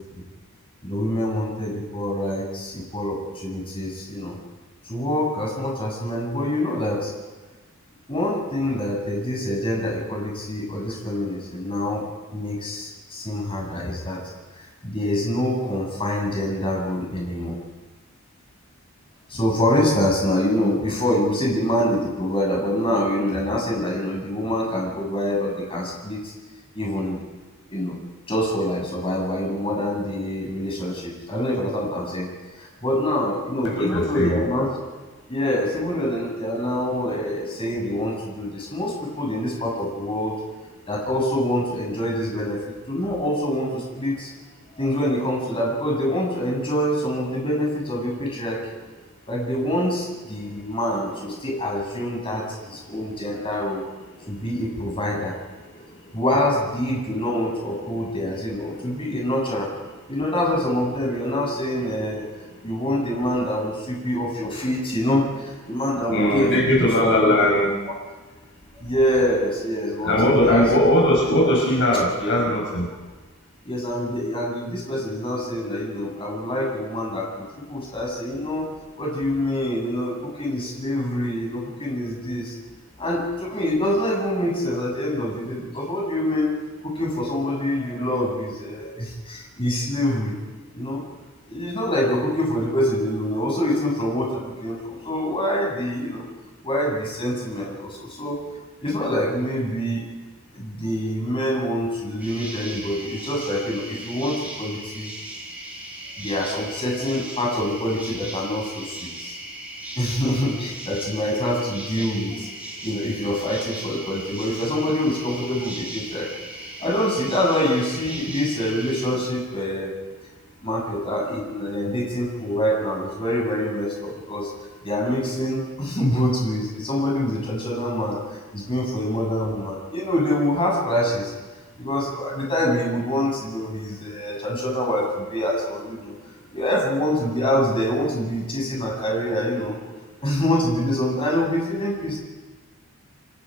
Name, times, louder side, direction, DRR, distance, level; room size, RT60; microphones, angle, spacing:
voice 1, 0.8-4.4 4.8-7.1 8.1-12.0 12.3-14.2 14.6-17.6 19.3-26.3 26.7-27.2 27.7-27.9 28.3-32.3 32.6-34.7 35.3-40.3 40.9-42.6 42.9-44.3 44.7-48.6 49.3-53.8 54.3-55.3 56.1-59.7 60.1-62.3 62.6-67.3 67.8-67.9 68.8-70.1 70.4-70.6 71.9-72.0 73.7-78.7 79.0-82.5 83.0-86.5 86.8-90.4 90.7-91.0 91.5-96.2 96.6-98.4 98.8-100.1 100.5-105.1 106.2-109.4 110.0-112.5 112.8-116.3 116.8-119.9 120.6-124.5 124.8-131.3 131.8-136.1 136.5-139.8 140.2-142.2, left 1 dB, 25° left, -2 dB, 7.5 m, -25 dB
voice 2, 33.6-34.4 66.1-67.7 70.0-72.9 88.8-88.9, left 1 dB, 60° left, -2 dB, 5.8 m, -19 dB
sound 1, 102.2-119.1, right 1 dB, 5° right, 6.8 m, -37 dB
29.5 x 23.5 x 5.3 m, 1.3 s
head